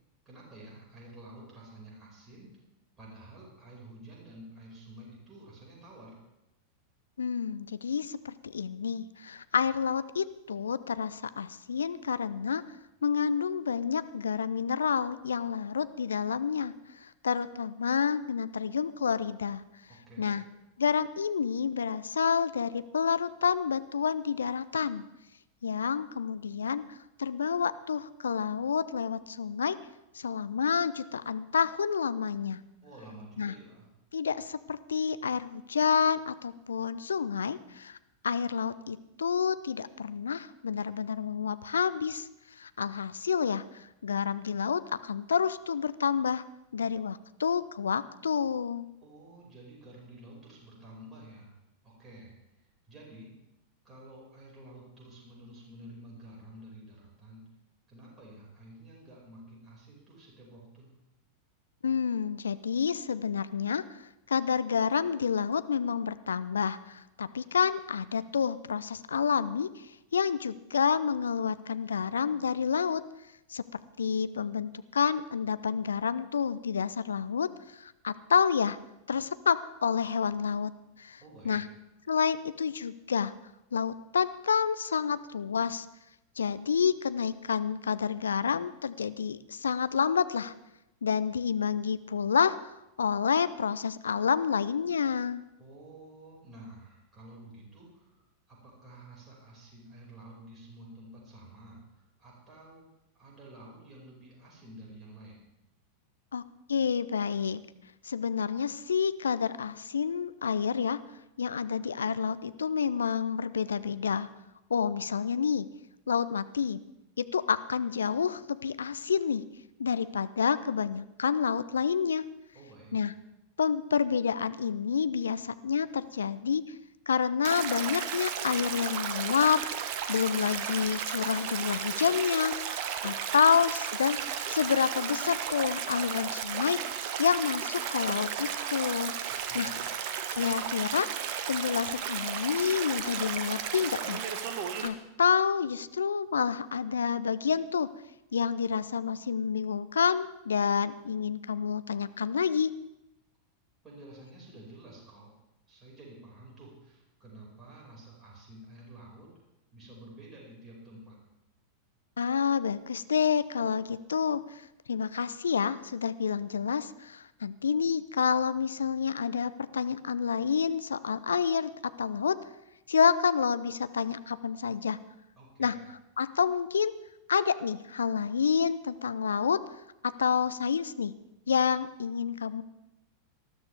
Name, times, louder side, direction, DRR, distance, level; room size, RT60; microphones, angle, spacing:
voice 1, 0.3-2.5 3.0-6.2 19.9-20.4 32.8-33.9 49.0-51.5 51.8-53.3 53.8-57.4 57.9-60.9 81.2-81.7 95.6-98.2 98.5-102.8 103.1-105.4 122.5-123.1 139.4-139.8 153.8-155.3 155.7-159.3 159.7-161.2 175.4-175.8, right 1 dB, 20° right, -4 dB, 5.6 m, -50 dB
voice 2, 7.2-12.6 13.0-16.7 17.2-19.6 20.2-20.4 20.8-25.0 25.6-26.8 27.2-29.8 30.1-32.6 33.4-33.5 34.1-38.0 38.2-42.3 42.6-46.4 46.7-48.8 61.8-63.8 64.3-69.9 70.1-73.0 73.5-73.6 74.0-77.5 77.8-78.8 79.1-80.7 81.0-81.7 82.1-83.3 83.7-85.9 86.4-90.5 91.0-92.6 93.0-95.5 106.3-106.4 106.7-107.6 108.0-111.0 111.4-114.3 114.7-115.7 116.1-116.8 117.2-119.4 119.8-122.2 122.9-123.1 123.6-126.6 127.1-129.6 130.1-132.5 133.0-134.2 134.5-136.8 137.2-139.2 139.5-139.7 140.3-141.1 141.5-144.2 144.8-147.9 148.3-152.7 162.2-164.6 164.9-171.7 172.0-172.4 172.9-175.0 175.6-175.8 176.2-176.9 177.3-179.6 180.2-181.1 181.5-182.6, left 7 dB, 70° left, 15 dB, 0.5 m, -28 dB
Stream, 127.4-144.9, right 8 dB, 45° right, 1.1 m, -34 dB
19.5 x 12.0 x 3.5 m, 0.91 s
figure-of-eight pair, 90°, 0 cm